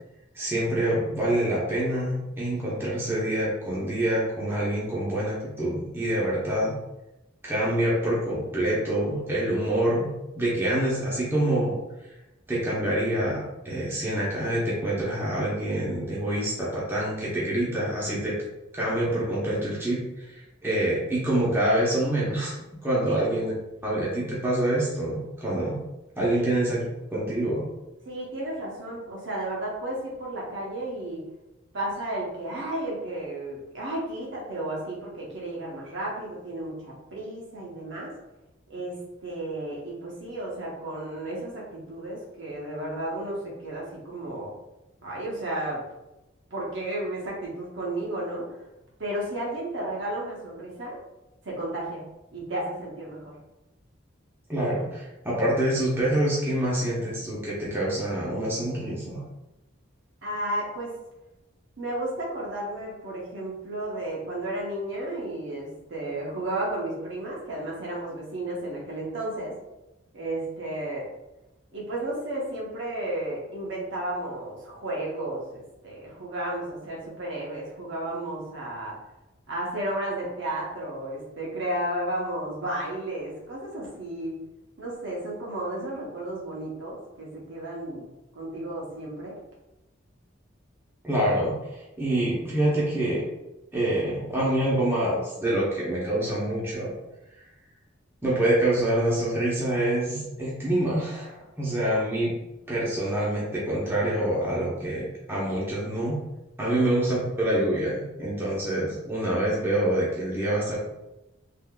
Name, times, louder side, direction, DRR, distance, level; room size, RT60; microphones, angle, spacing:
voice 1, 0.3-6.7 7.4-11.8 12.5-18.4 18.7-22.5 22.8-23.5 23.8-25.8 26.2-26.8 27.1-27.6 54.5-59.2 91.0-93.2 93.7-96.9 98.2-102.3 102.7-106.2 106.6-110.7, right 1 dB, 10° right, -7 dB, 0.7 m, -26 dB
voice 2, 28.1-31.2 31.7-38.1 38.7-44.5 45.0-45.8 46.5-48.5 49.0-51.0 51.4-52.0 52.3-53.3 60.2-60.9 61.8-69.5 70.1-71.1 71.7-79.0 79.5-84.3 84.8-89.4 106.6-106.9, right 1 dB, 65° right, -4 dB, 0.9 m, -33 dB
3.5 x 2.6 x 2.2 m, 0.96 s
head